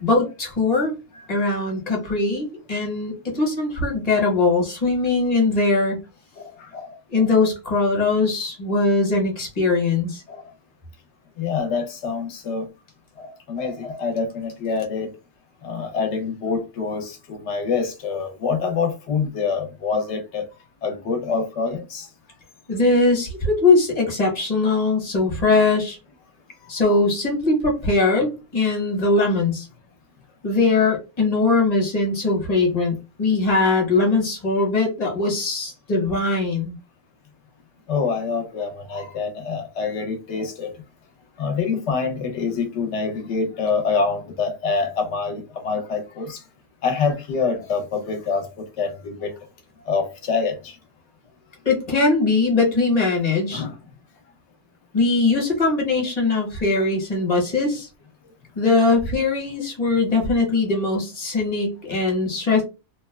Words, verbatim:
boat tour around Capri, and it was unforgettable. Swimming in there in those grottos was an experience. Yeah, that sounds uh, amazing. I definitely added uh, adding boat tours to my list. Uh, what about food there? Was it uh, a good or Florence? The seafood was exceptional, so fresh, so simply prepared, and the lemons. They're enormous and so fragrant. We had lemon sorbet that was divine. Oh, I love ramen. I can uh, already taste it. Uh, did you find it easy to navigate uh, around the uh, Amal- Amalfi Coast? I have heard the public transport can be a bit of challenge. It can be, but we manage. We use a combination of ferries and buses. The ferries were definitely the most scenic and stress.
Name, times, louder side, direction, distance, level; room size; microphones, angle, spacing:
voice 1, 0.0-0.9 1.3-6.0 7.1-10.2 22.7-26.0 26.7-29.7 30.4-36.8 51.6-53.6 54.9-57.9 58.5-62.6, left 3 dB, 35° left, 1.0 m, -21 dB
voice 2, 6.4-7.0 10.3-10.4 11.4-12.7 13.2-15.1 15.6-20.4 20.8-22.1 37.9-40.7 41.4-46.4 46.8-49.3 49.9-50.8 53.5-53.8, left 5 dB, 65° left, 0.9 m, -26 dB
2.9 x 2.1 x 2.2 m
omnidirectional pair, 1.3 m